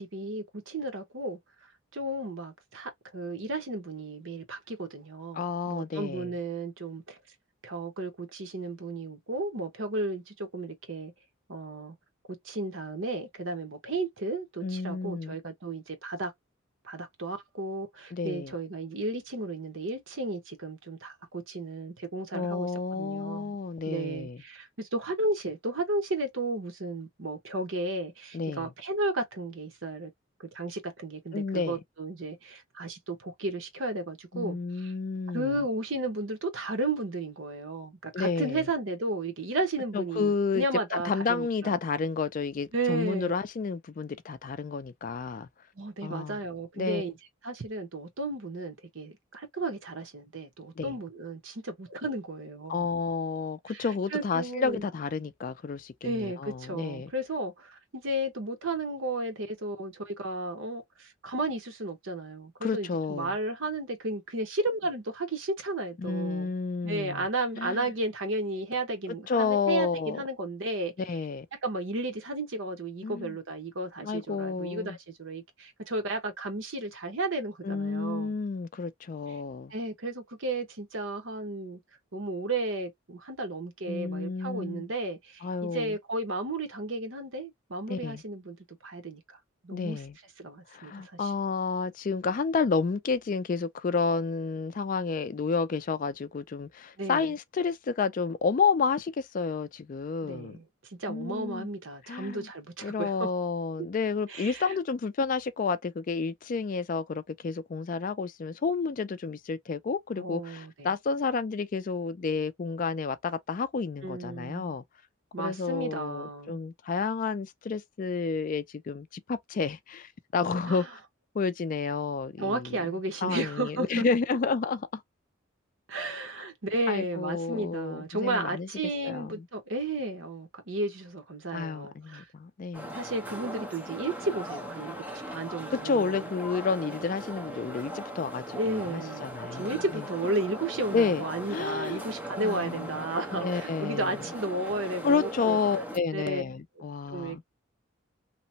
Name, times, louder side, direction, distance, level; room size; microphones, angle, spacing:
voice 1, 0.0-1.4 1.9-7.2 7.6-11.1 11.5-12.0 12.4-16.3 16.8-23.5 23.9-30.1 30.5-34.9 35.3-41.8 42.7-43.3 45.8-47.1 47.4-52.9 53.7-53.9 54.1-54.9 56.0-66.5 66.8-70.9 71.6-78.3 79.7-81.8 82.1-88.6 88.8-89.4 89.6-90.0 90.4-91.3 97.0-97.3 100.2-103.3 104.3-104.7 110.2-110.9 114.0-114.8 115.3-116.6 120.7-120.9 122.4-124.0 125.9-132.3 132.9-136.3 138.5-139.3 139.5-145.6 146.1-146.4 147.1-147.4, right 2 dB, 75° right, 0.9 m, -33 dB
voice 2, 5.3-6.3 14.6-15.4 18.1-18.5 22.3-24.4 28.3-28.7 31.3-31.8 34.3-35.5 38.1-38.6 39.9-40.6 41.0-45.5 46.0-46.4 46.8-47.0 50.8-50.9 52.7-57.1 62.6-63.4 66.0-67.3 67.6-67.9 69.3-70.2 71.1-71.5 73.0-73.4 74.0-75.0 77.6-79.7 83.9-84.9 85.4-85.9 87.9-88.2 89.7-90.2 90.7-100.6 101.1-101.7 102.1-102.5 102.8-114.8 115.4-120.8 121.3-122.8 123.2-125.0 126.9-128.7 129.0-129.5 131.5-132.9 135.7-140.0 140.9-142.0 142.4-143.0 143.3-144.2 145.0-147.4, left 5 dB, 40° left, 0.3 m, -30 dB
sound 1, 132.7-146.0, right 1 dB, 10° right, 0.7 m, -39 dB
2.9 x 2.1 x 2.7 m
head